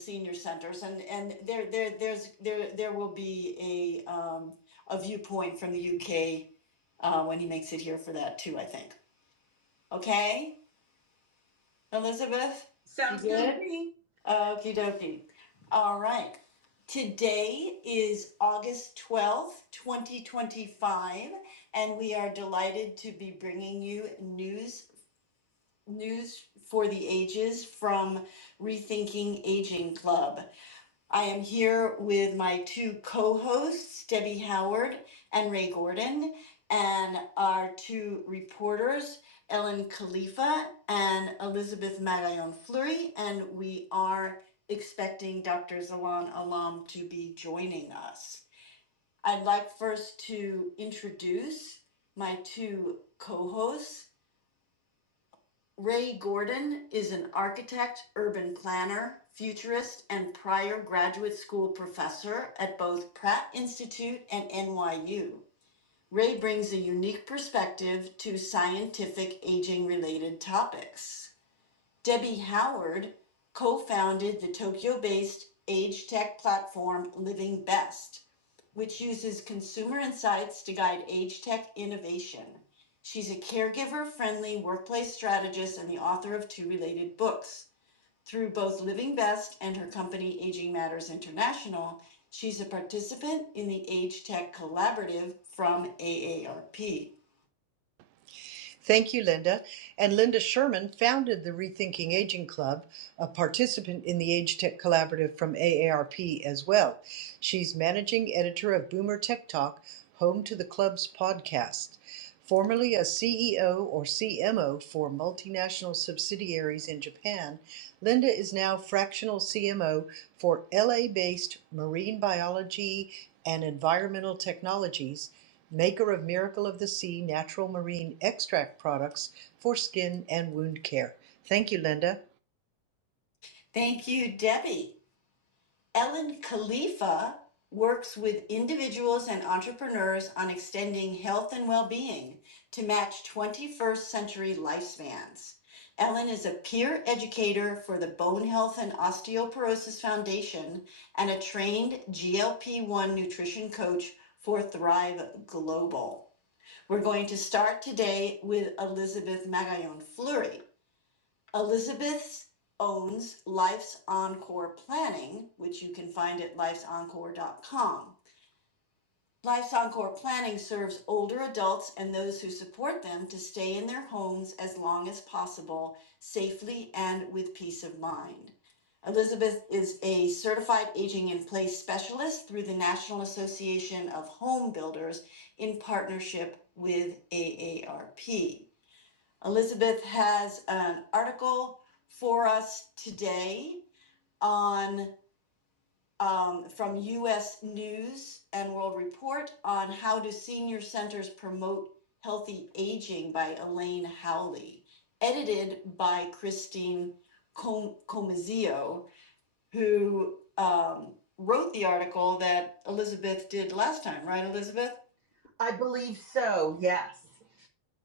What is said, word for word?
senior centers, and and there there there's there there will be a um, a viewpoint from the U K uh, when he makes it here for that too, I think. Okay, Elizabeth, sounds good to me. Okie dokie. All right. Today is August twelfth, twenty twenty-five, and we are delighted to be bringing you news news for the ages from Rethinking Aging Club. I am here with my two co-hosts, Debbie Howard and Ray Gordon, and our two reporters, Ellen Khalifa and Elizabeth Magallon-Fleury, and we are expecting Doctor Zalan Alam to be joining us. I'd like first to introduce my two co-hosts. Ray Gordon is an architect, urban planner, futurist, and prior graduate school professor at both Pratt Institute and N Y U. Ray brings a unique perspective to scientific aging-related topics. Debbie Howard co-founded the Tokyo-based age tech platform Living Best, which uses consumer insights to guide age tech innovation. She's a caregiver-friendly workplace strategist and the author of two related books. Through both Living Best and her company Aging Matters International, she's a participant in the Age Tech Collaborative from A A R P. Thank you, Linda. And Linda Sherman founded the Rethinking Aging Club, a participant in the Age Tech Collaborative from A A R P as well. She's managing editor of Boomer Tech Talk, home to the club's podcast. Formerly a C E O or C M O for multinational subsidiaries in Japan, Linda is now fractional C M O for L A-based Marine Biology and Environmental Technologies, maker of Miracle of the Sea natural marine extract products for skin and wound care. Thank you, Linda. Thank you, Debbie. Ellen Khalifa works with individuals and entrepreneurs on extending health and well-being to match twenty-first century lifespans. Ellen is a peer educator for the Bone Health and Osteoporosis Foundation and a trained G L P one nutrition coach for Thrive Global. We're going to start today with Elizabeth Magallon-Fleury. Elizabeth owns Life's Encore Planning, which you can find at lifes encore dot com. Life's Encore Planning serves older adults and those who support them to stay in their homes as long as possible, safely and with peace of mind. Elizabeth is a certified aging in place specialist through the National Association of Home Builders in partnership with A A R P. Elizabeth has an article for us today on um, from U S News and World Report on How Do Senior Centers Promote Healthy Aging by Elaine Howley, edited by Christine Com- Comizio, who um, wrote the article that Elizabeth did last time, right, Elizabeth? I believe so, yes.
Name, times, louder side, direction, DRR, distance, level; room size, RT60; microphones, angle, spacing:
voice 1, 0.0-4.5 4.9-6.4 7.0-8.9 9.9-10.5 11.9-12.6 13.1-13.6 14.2-16.3 16.9-24.8 25.9-26.4 26.7-30.8 31.1-44.3 44.7-48.8 49.2-51.8 52.2-54.0 55.8-65.4 66.1-71.3 72.0-73.1 73.5-78.1 78.7-82.6 83.0-87.6 88.3-91.9 92.3-95.3 95.6-97.1 133.4-134.9 135.9-137.4 137.7-156.2 156.6-160.6 161.5-162.4 162.8-168.0 169.4-175.9 176.2-178.5 179.0-186.5 186.8-188.6 189.4-191.7 192.1-193.8 194.4-195.1 196.2-201.8 202.2-204.8 205.2-207.1 207.6-209.3 209.7-210.3 210.6-211.1 211.4-215.0, left 4 dB, 40° left, 3 dB, 3.0 m, -31 dB
voice 2, 12.9-13.8 215.6-217.7, right 4 dB, 60° right, 5 dB, 1.3 m, -31 dB
voice 3, 98.3-125.3 125.7-131.1 131.5-132.2, right 13 dB, 85° right, 14 dB, 2.5 m, -29 dB
11.5 x 5.4 x 8.6 m, 0.39 s
omnidirectional pair, 4.0 m